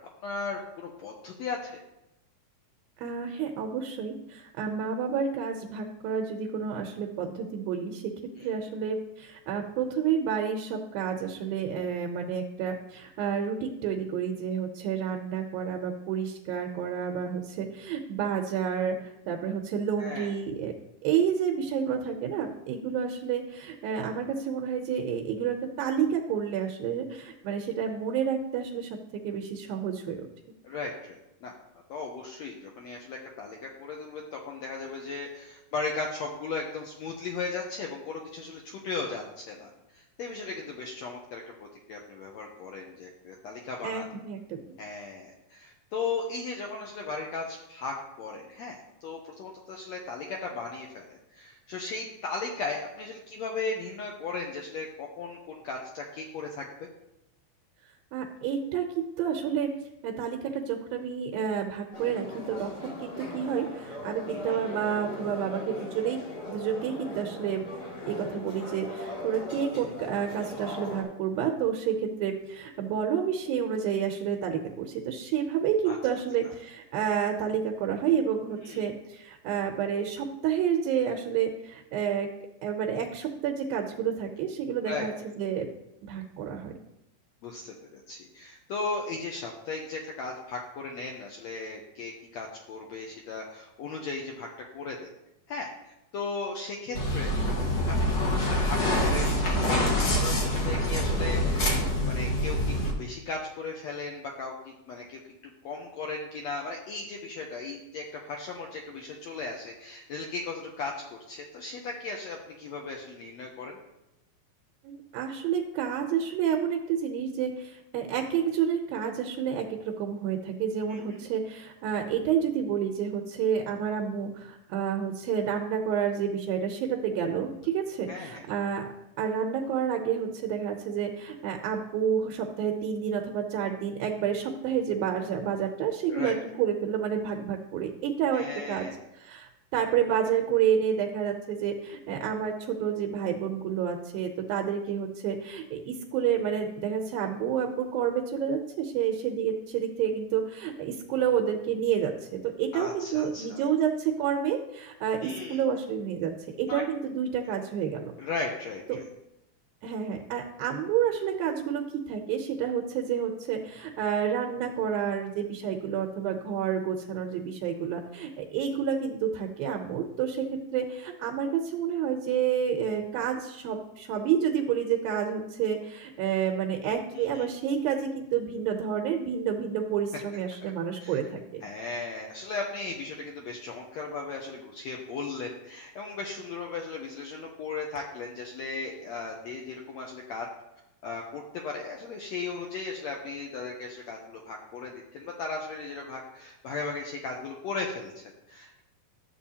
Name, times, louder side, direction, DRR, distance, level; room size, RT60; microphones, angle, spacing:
voice 1, 0.2-1.8 8.4-8.5 20.0-20.3 30.6-31.5 31.9-44.1 44.8-56.9 64.3-64.6 75.9-76.0 76.4-76.5 78.6-78.8 84.8-85.3 87.4-94.5 94.7-95.1 95.5-97.3 97.9-113.8 120.9-121.2 128.1-128.4 136.1-136.4 138.3-139.1 152.7-153.6 155.2-155.6 156.7-156.8 158.2-159.1 177.1-177.5 180.6-180.7 181.0-181.2 181.6-190.5 191.0-198.8, left 4 dB, 75° left, 1 dB, 1.6 m, -37 dB
voice 2, 3.0-8.0 8.4-20.7 21.0-28.9 29.2-30.3 43.8-44.7 58.1-59.7 60.0-67.7 68.1-82.3 82.6-85.7 86.1-86.7 114.8-128.9 129.2-138.9 139.2-152.1 152.4-156.3 156.6-158.0 158.9-159.0 159.8-181.6, right 8 dB, 85° right, 2 dB, 2.5 m, -29 dB
sound 1, 61.9-71.0, left 2 dB, 30° left, 2.4 m, -39 dB
sound 2, 96.9-102.9, equal, 50° left, 1.5 m, -26 dB
13.5 x 7.4 x 2.8 m, 0.91 s
omnidirectional pair, 4.0 m